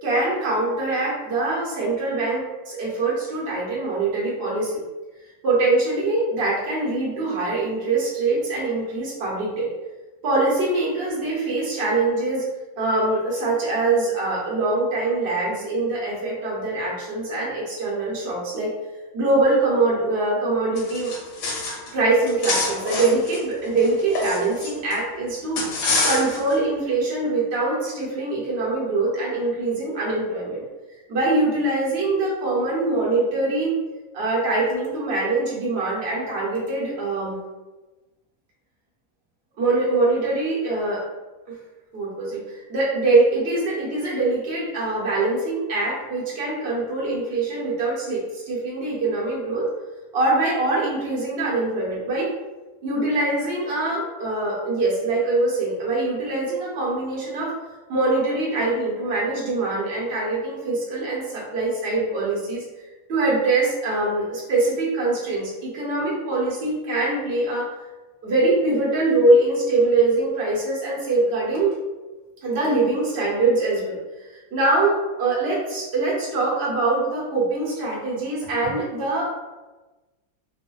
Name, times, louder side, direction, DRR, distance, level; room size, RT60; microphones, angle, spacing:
voice 1, 0.0-4.8 5.4-9.7 10.2-12.4 12.8-18.7 19.1-21.1 21.9-25.6 26.0-30.6 31.1-33.8 34.1-37.4 39.6-41.0 41.5-41.6 41.9-49.7 50.1-52.3 52.8-57.5 57.9-62.6 63.1-67.7 68.2-71.7 72.4-74.0 74.3-79.3, right 2 dB, 50° right, -5 dB, 0.9 m, -23 dB
sound 1, 20.8-21.9 22.2-24.9 25.6-26.5, left 3 dB, 70° left, 1.0 m, -26 dB
2.5 x 2.2 x 2.2 m, 1.1 s
omnidirectional pair, 1.6 m